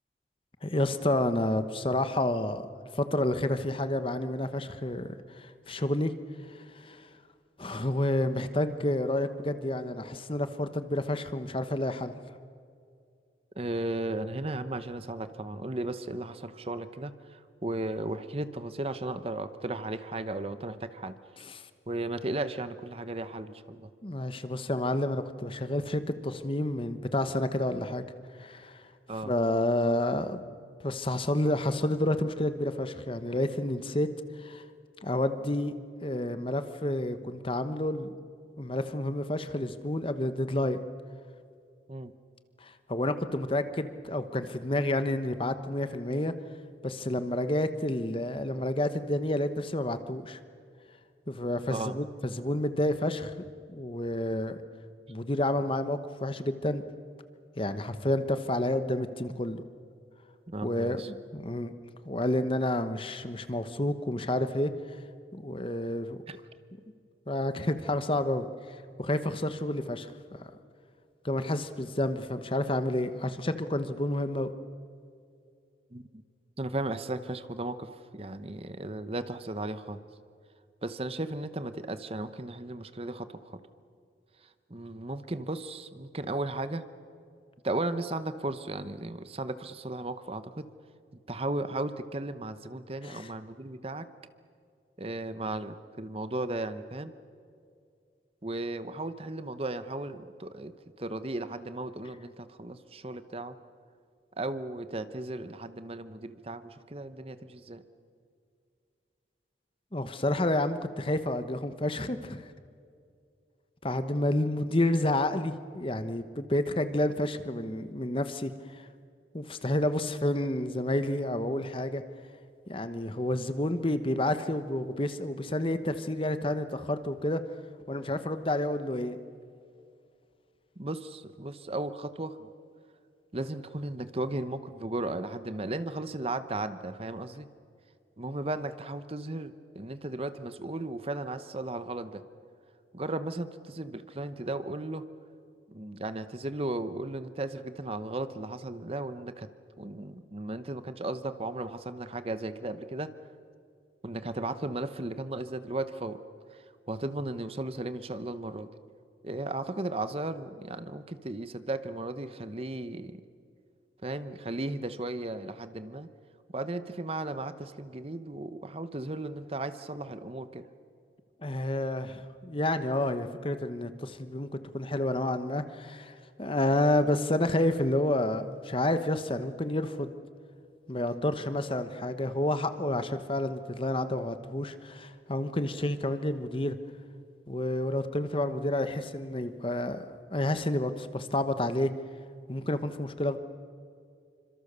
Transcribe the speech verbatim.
يا اسطى انا بصراحه الفتره الاخيره في حاجه بعاني منها فشخ في شغلي، ومحتاج رايك بجد. يعني انا حاسس ان انا في ورطه كبيره فشخ ومش عارف الاقي حل. آه، انا هنا يا عم عشان اساعدك طبعا. قول لي بس ايه اللي حصل في شغلك كده و- واحكي لي التفاصيل عشان اقدر اقترح عليك حاجه او لو انت محتاج حل. وما تقلقش يعني كل حاجه ليها حل ان شاء الله. ماشي، بص يا معلم، انا كنت شغال في شركه تصميم من بتاع سنه كده ولا حاجه. ف اه. بس حصل لي حصل لي دلوقتي مشكله كبيره فشخ. يعني لقيت اني نسيت اودي آه، ملف كنت عامله، ملف مهم فشخ لزبون قبل الديدلاين. امم. هو انا كنت متاكد او كان في دماغي يعني اني بعته مية في المية، بس لما رجعت ال... لما رجعت الدنيا لقيت نفسي ما بعتوش. ف- فالزبون اه. فالزبون متضايق فشخ، ومديري عمل معايا موقف وحش جدا. يعني حرفيا تف عليا قدام التيم كله نعم و... يا اسف. مم. وقال لي ان انا مش مش موثوق ومش عارف ايه و... فكانت حاجه صعبه أوي، وخايف اخسر شغلي فشخ. كمان حاسس بالذنب، فمش عارف اعمل ايه عشان شكله كان زبون مهم أوي. انا فاهم احساسك فشخ، وده موقف يعني لا تحسد عليه خالص. بس انا شايف ان انت ما تيأسش، يعني ممكن نحل المشكله دي خطوه بخطوه. مم، ممكن بص ممكن اول حاجه، انت اولا لسه عندك فرصه، يعني لسه عندك فرصه تصلح الموقف اعتقد. انت حاول حاول تتكلم مع الزبون تاني او مع المدير بتاعك، آه، مع في الموضوع ده يعني فاهم. و- وحاول تحل الموضوع، يعني حاول ت- تراضيه لحد ما وتقول له ان انت هتخلص الشغل بتاعه، او تعتذر لحد ما للمدير بتاعك وشوف كده الدنيا هتمشي ازاي. اه بصراحة أنا يا عم كنت خايف أواجههم فشخ. بعد ما المدير زعق لي يعني ب- بقيت خجلان فشخ من من نفسي، ومستحيل أبص فين زمايلي أو أقول حاجة. يعني هو الزبون بي بيبعت لي وب- وبيس وبيسألني إيه التفسير، يعني تاني اتأخرت وكده، وأنا مش عارف أرد عليه أقول له إيه. بص بص اول خطوة لازم تكون انك تواجه الموقف بجرأة لحد ما، لان خلاص اللي عدى عدى، فاهم قصدي. المهم بقى انك تحاول تظهر ان انت دلوقتي مسؤول وفعلا عايز تصلح الغلط ده. جرب مثلا تتصل بالكلاينت ده وقول له، يعني اعتذر له وقول له ان انت اسف جدا على الغلط اللي حصل ده، وانك هت... وان انت ما كانش قصدك وعمر ما حصل منك حاجه زي كده قبل كده، وانك هتبعت له الملف اللي كان ناقص ده دلوقتي فورا، وهتضمن انه يوصل له سليم ان شاء الله المره دي. إيه، اعتقد الاعذار يعني ممكن ت- يصدقك المره دي، يخليه فاهم، يخليه يهدى شويه لحد ما. وبعدين اتفق معاه على ميعاد تسليم جديد وحاول تظهر له ان انت عايز تصلح الامور كده. آه يعني اه هي فكرة إن اتصل بيه ممكن تكون حلوة نوعا ما. آه بس أنا خايف اللي هو مش عارف يس، يعني ممكن يرفض، ما يقدرش مثلا حاجة هو حقه عشان فعلا الديدلاين عدى وما عدهوش، أو ممكن يشتكي كمان للمدير. و- ولو اتكلمت مع المدير هيحس إن يبقى هيحس إني بس- بستعبط عليه، وممكن أكون في مشكلة.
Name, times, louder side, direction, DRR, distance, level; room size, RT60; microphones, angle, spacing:
voice 1, 0.6-2.7 2.9-6.1 6.5-7.0 7.6-12.2 24.0-28.0 28.4-28.8 29.3-30.4 30.8-34.1 34.4-34.6 35.0-35.8 36.0-38.1 38.6-40.8 42.6-46.3 46.8-50.4 51.3-53.3 53.7-54.6 55.1-56.8 57.6-59.6 60.6-61.7 62.0-65.0 65.3-66.2 67.3-70.1 70.4-70.5 71.2-74.5 93.0-93.3 109.9-112.5 113.8-118.8 119.3-122.0 122.7-127.4 127.9-129.2 171.4-174.5 174.7-180.1 180.9-186.8 187.5-191.9 192.5-193.4, left 1 dB, 30° left, 11 dB, 1.1 m, -30 dB
voice 2, 13.6-21.1 21.9-23.9 29.1-29.3 41.9-42.1 51.7-52.0 60.5-61.1 66.3-66.4 75.9-76.0 76.6-80.0 80.8-83.6 84.7-86.8 87.6-90.7 91.3-94.1 95.0-97.1 98.4-100.7 101.0-103.6 104.4-107.8 130.8-132.5 133.3-137.5 138.2-142.2 142.9-145.0 145.7-149.5 149.8-153.1 154.0-156.2 156.5-158.7 159.2-163.2 164.0-166.1 166.5-170.7, right 2 dB, 35° right, 12 dB, 1.0 m, -35 dB
27.5 x 25.5 x 6.9 m, 2.3 s
head